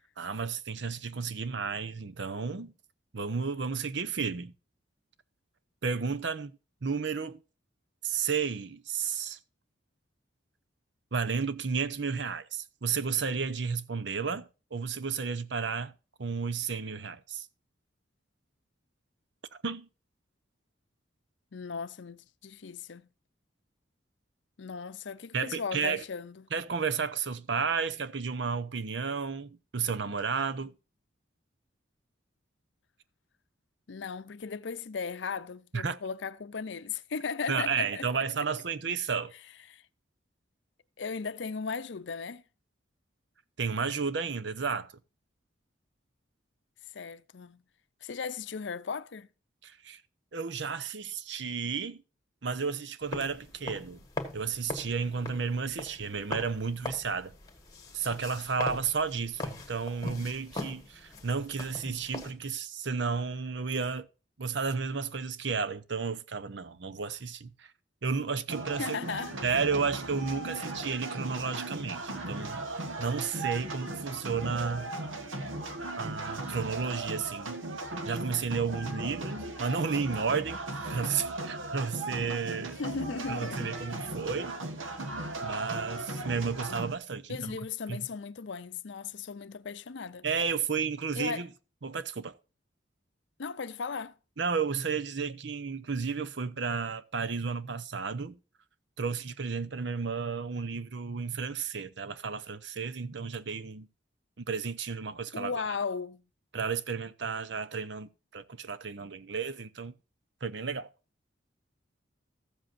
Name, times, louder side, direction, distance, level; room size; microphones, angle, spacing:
voice 1, 0.2-2.7 3.1-4.5 5.8-6.5 6.8-7.4 8.0-9.4 11.1-15.9 16.2-17.5 19.6-19.9 25.3-26.0 26.5-30.7 35.7-36.0 37.5-39.3 43.6-44.9 49.6-50.0 50.3-52.0 52.4-54.0 54.3-57.3 57.9-64.1 64.4-67.7 68.0-69.0 69.4-72.6 73.0-74.9 76.0-77.6 78.1-80.6 80.9-82.8 83.3-84.5 85.4-87.6 87.9-88.0 90.2-91.5 91.8-92.3 94.4-98.4 99.0-103.9 104.4-105.5 106.5-109.9 110.4-110.9, right 5 dB, 65° right, 0.7 m, -32 dB
voice 2, 21.5-23.1 24.6-26.5 33.9-38.0 39.7-39.8 41.0-42.4 46.9-47.6 48.0-49.3 68.8-69.4 82.8-83.7 87.3-90.3 91.1-91.4 93.4-94.2 105.3-106.2, left 5 dB, 70° left, 0.5 m, -36 dB
sound 1, 53.0-62.3, left 2 dB, 20° left, 1.6 m, -41 dB
sound 2, 68.5-87.0, right 2 dB, 90° right, 1.4 m, -37 dB
14.5 x 7.7 x 2.6 m
head